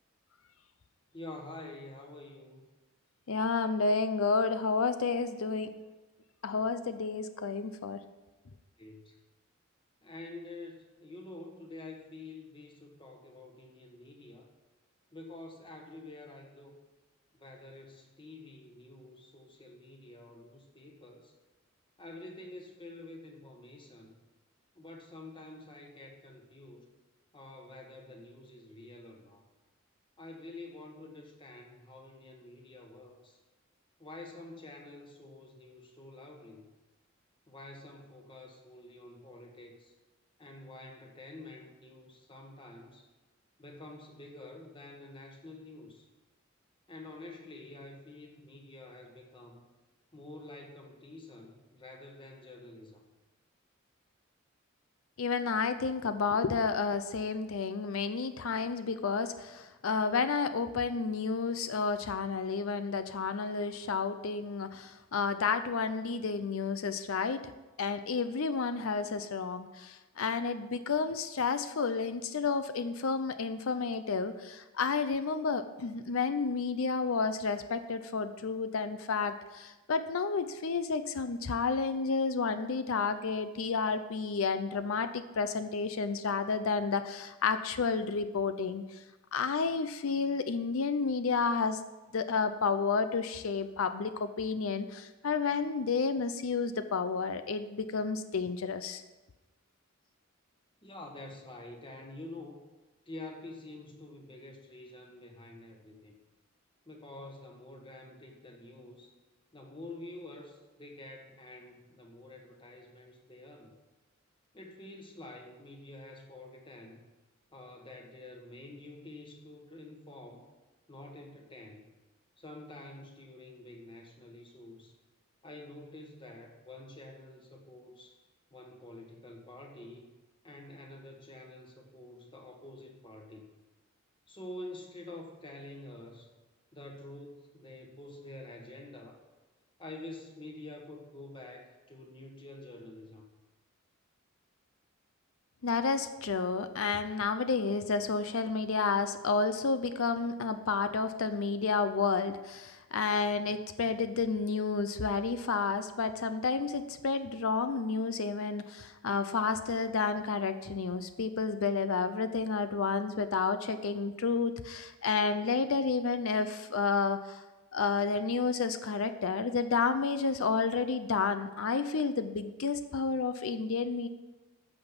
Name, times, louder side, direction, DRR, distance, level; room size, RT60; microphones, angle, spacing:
voice 1, 1.1-2.6 8.8-9.2 10.0-14.5 15.1-16.8 17.3-21.3 22.0-24.2 24.7-26.9 27.3-29.5 30.2-33.4 34.0-36.7 37.5-39.9 40.4-43.1 43.6-46.1 46.9-49.7 50.1-53.0 100.8-102.6 103.0-106.1 106.8-109.1 109.5-113.7 114.5-117.0 117.5-120.5 120.9-121.9 122.4-124.9 125.4-128.2 128.5-130.1 130.4-133.4 134.3-136.3 136.7-139.2 139.8-143.3, left 2 dB, 25° left, 2 dB, 1.5 m, -48 dB
voice 2, 3.3-5.7 6.4-8.0 55.2-67.5 67.8-88.8 89.3-91.8 92.1-99.0 145.6-167.4 167.7-174.1, left 5 dB, 75° left, 11 dB, 0.6 m, -31 dB
14.5 x 6.0 x 5.3 m, 1.1 s
head